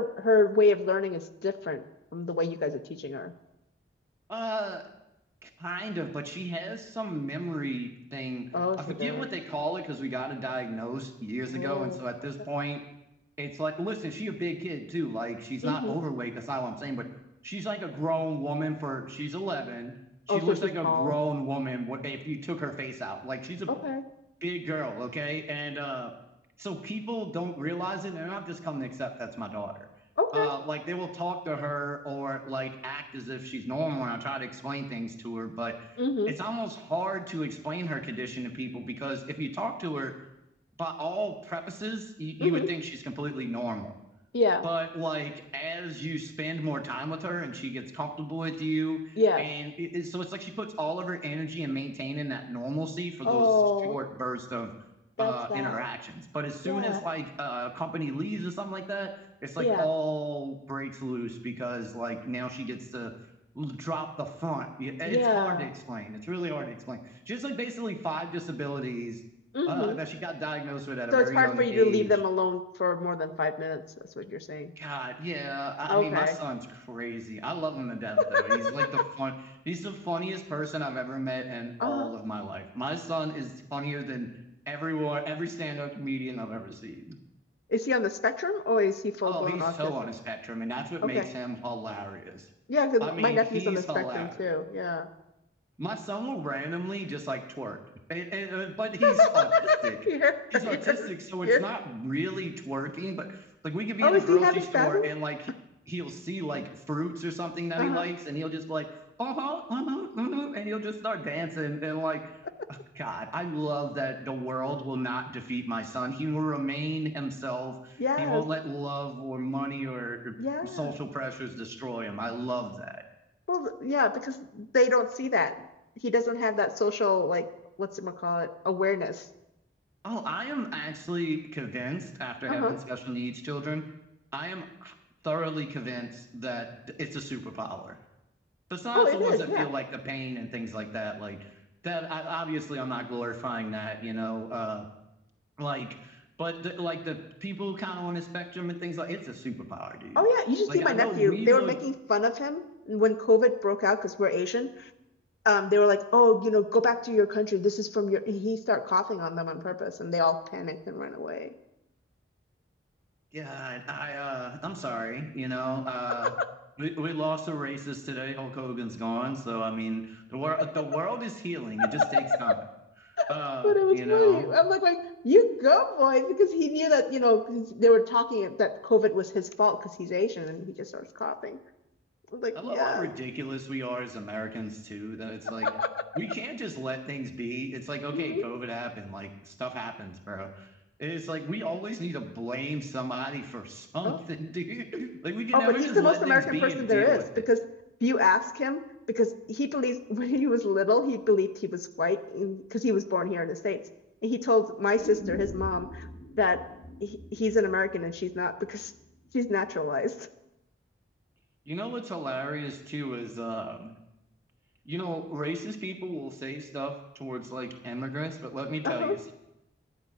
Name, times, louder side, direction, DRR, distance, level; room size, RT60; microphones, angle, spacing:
voice 1, 0.0-1.8 2.1-3.3 8.5-9.3 11.6-12.0 15.6-16.0 20.3-20.6 20.8-21.1 23.7-24.0 30.2-30.5 36.0-36.3 42.4-42.7 44.3-44.6 49.2-49.4 53.2-54.0 55.2-55.8 56.6-57.0 59.6-59.9 65.1-65.7 69.5-70.0 71.1-73.8 74.2-74.7 75.9-76.3 78.3-78.9 81.8-82.1 87.7-89.9 91.1-91.3 92.7-95.1 99.0-100.3 100.6-101.1 101.4-101.6 104.0-105.1 107.8-108.0 118.0-118.4 120.4-120.9 123.5-125.5 126.0-127.4 127.8-129.2 132.5-132.7 138.9-139.7 150.2-154.7 155.4-161.5 166.2-166.5 171.8-172.6 173.2-173.3 173.6-175.0 175.2-181.6 182.3-183.1 185.6-186.0 188.1-188.4 194.0-194.2 195.5-197.6 198.0-198.8 199.2-203.8 204.2-206.0 206.4-206.6 207.0-208.9 209.3-210.1 218.8-219.2, left 3 dB, 60° left, 12 dB, 0.5 m, -25 dB
voice 2, 4.3-4.9 5.4-8.5 8.8-12.8 13.4-17.1 17.4-20.0 20.3-23.7 24.4-26.1 26.6-29.7 30.3-36.0 36.3-40.1 40.8-43.9 44.6-53.5 53.8-54.7 55.2-63.1 63.5-69.2 69.7-72.1 74.8-79.3 79.7-84.3 84.7-87.2 89.2-92.5 93.0-94.3 95.8-97.8 98.1-100.0 100.5-105.5 105.9-108.9 109.2-120.4 120.6-123.0 130.0-133.8 134.3-134.9 135.2-138.0 138.7-144.9 145.6-150.2 150.7-151.7 163.3-166.3 166.8-172.6 173.0-174.5 182.5-185.7 186.2-190.7 191.0-197.2 211.7-214.0 214.9-219.3, right 1 dB, 15° right, 3 dB, 0.7 m, -34 dB
sound 1, 205.0-209.0 209.3-209.4, left 1 dB, 85° left, 1.5 m, -42 dB
11.0 x 5.1 x 7.9 m, 0.86 s
head